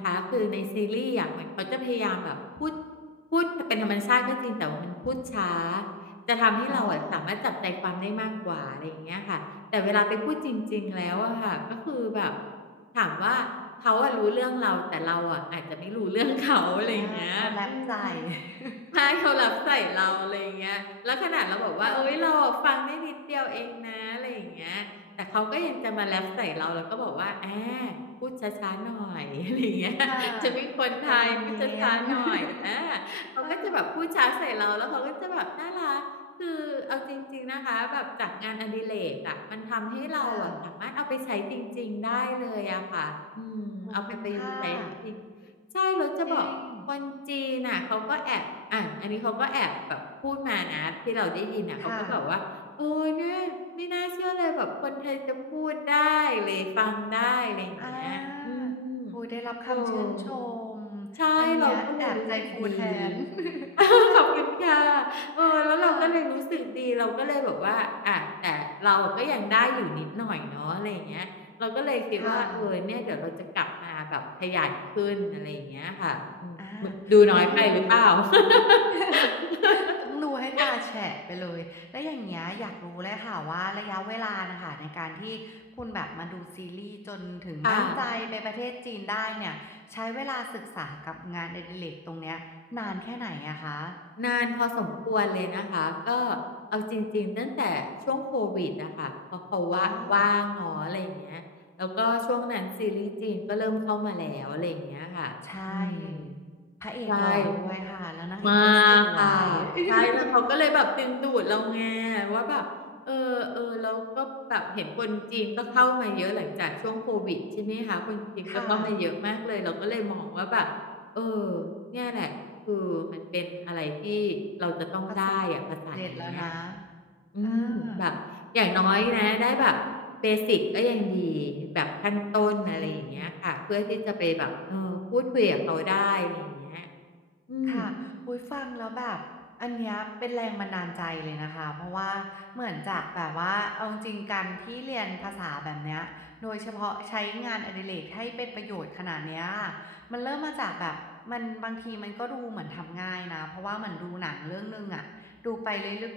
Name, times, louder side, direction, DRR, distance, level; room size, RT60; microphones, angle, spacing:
voice 1, 0.0-2.7 3.3-5.8 6.3-9.4 9.7-12.3 12.9-13.5 13.8-18.2 18.9-24.9 25.2-28.0 28.2-36.0 36.4-45.2 45.7-46.5 46.9-48.4 48.7-52.4 52.8-59.2 59.7-60.3 61.2-62.3 62.6-63.2 63.8-71.3 71.6-78.8 79.1-79.3 79.6-79.9 80.6-80.7 87.6-88.0 94.2-96.4 96.7-101.4 101.8-105.4 105.7-106.3 107.1-107.5 108.4-112.6 113.1-120.7 121.2-122.3 122.7-126.5 127.3-128.1 128.5-129.8 130.2-136.9 137.5-137.9, left 4 dB, 55° left, 7 dB, 0.6 m, -27 dB
voice 2, 6.7-7.2 16.9-18.8 21.4-22.2 30.1-30.6 31.1-32.7 33.1-33.8 40.1-40.6 43.8-45.0 46.2-46.8 51.8-52.3 57.8-58.7 59.1-63.7 64.1-64.5 65.4-65.6 65.9-66.2 72.1-72.7 76.6-76.9 77.3-78.0 78.9-79.3 79.7-94.0 99.7-100.2 105.4-106.3 106.8-110.3 118.4-118.9 125.2-125.3 125.9-126.8 127.4-128.0 128.7-128.9 132.7-133.4 137.6-139.2 139.6-151.0 151.2-156.1, left 1 dB, 15° left, 5 dB, 0.4 m, -35 dB
8.9 x 4.7 x 5.2 m, 1.5 s
head